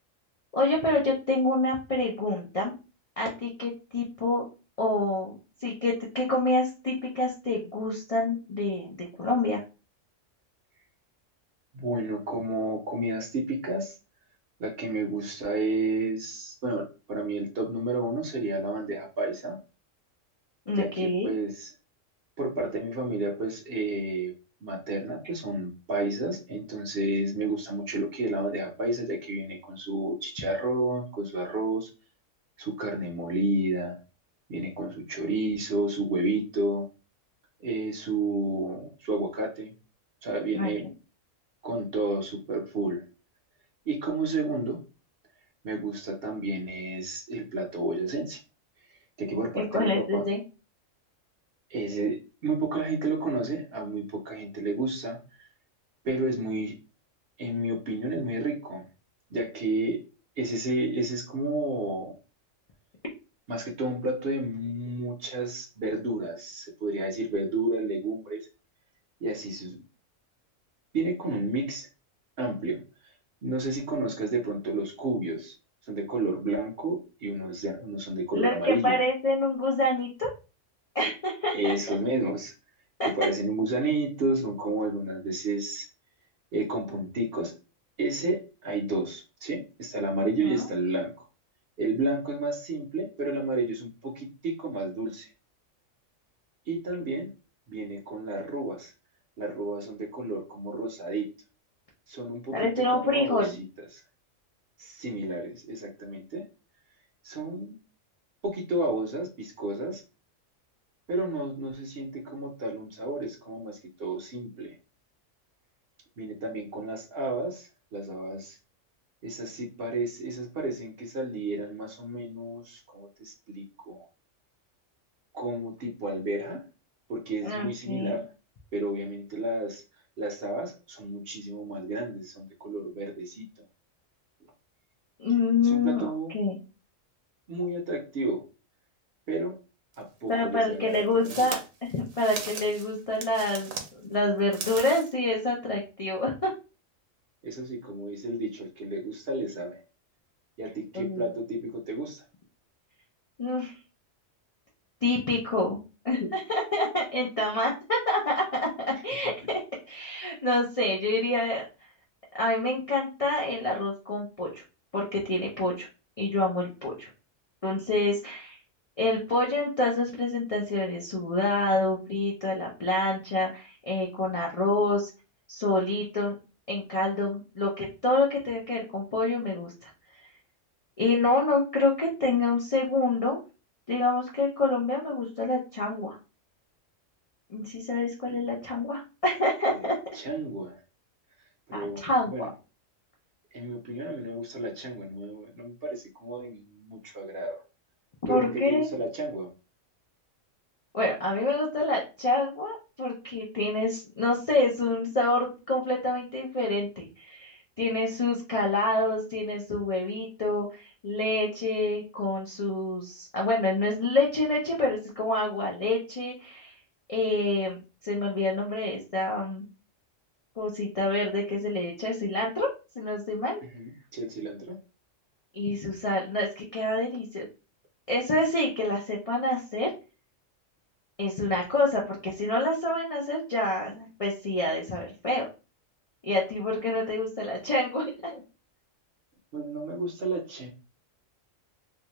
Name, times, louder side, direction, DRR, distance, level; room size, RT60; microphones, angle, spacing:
voice 1, 0.5-2.7 3.2-4.4 4.8-5.4 5.6-9.6 20.7-21.3 40.5-40.7 49.6-50.4 78.3-80.3 80.9-81.7 83.0-83.1 90.2-90.5 102.5-103.6 127.4-128.2 135.2-136.1 136.3-136.6 140.3-143.7 144.0-146.5 150.9-151.2 153.4-153.7 155.0-155.8 156.0-159.6 159.9-161.6 162.4-164.6 164.9-165.9 166.2-167.1 167.6-168.6 169.0-175.1 175.5-176.4 176.7-179.9 181.0-183.4 183.9-186.2 187.5-190.0 191.7-192.3 198.2-198.9 200.9-216.7 217.1-219.7 220.6-222.7 223.0-223.6 225.5-227.4 228.1-229.9 231.2-235.5 236.2-238.4, left 2 dB, 50° left, -2 dB, 0.4 m, -27 dB
voice 2, 11.7-14.0 14.6-19.6 20.8-21.7 22.4-24.3 24.6-31.9 32.6-34.0 34.5-36.9 37.6-39.7 40.2-40.9 41.6-43.0 43.9-44.8 45.6-48.4 49.2-50.3 51.7-55.5 56.0-56.8 57.4-58.9 59.3-60.0 60.4-62.2 63.5-68.5 69.2-69.8 70.9-71.9 72.4-73.1 73.4-75.5 75.8-79.0 81.0-81.1 81.5-82.5 83.0-85.9 86.5-87.5 88.0-91.2 91.8-95.3 96.7-97.3 97.7-98.9 99.4-101.3 102.1-103.7 103.9-104.0 104.8-106.5 107.2-107.8 108.4-110.0 111.1-114.7 116.2-118.6 119.2-124.0 125.3-126.7 127.1-128.3 128.7-129.8 130.2-133.5 135.6-136.3 137.5-138.4 139.3-139.6 140.0-141.5 147.4-149.8 150.6-152.2 159.2-159.3 188.3-188.5 189.7-189.8 190.1-190.8 191.7-192.0 192.3-192.5 193.5-197.6 198.3-199.5 223.6-224.8 239.5-240.7, right 2 dB, 55° right, 2 dB, 0.8 m, -31 dB
sound 1, 139.9-140.0 140.9-143.9 144.4-145.1, right 5 dB, 85° right, 1.0 m, -38 dB
2.6 x 2.2 x 2.9 m, 0.31 s
omnidirectional pair, 1.3 m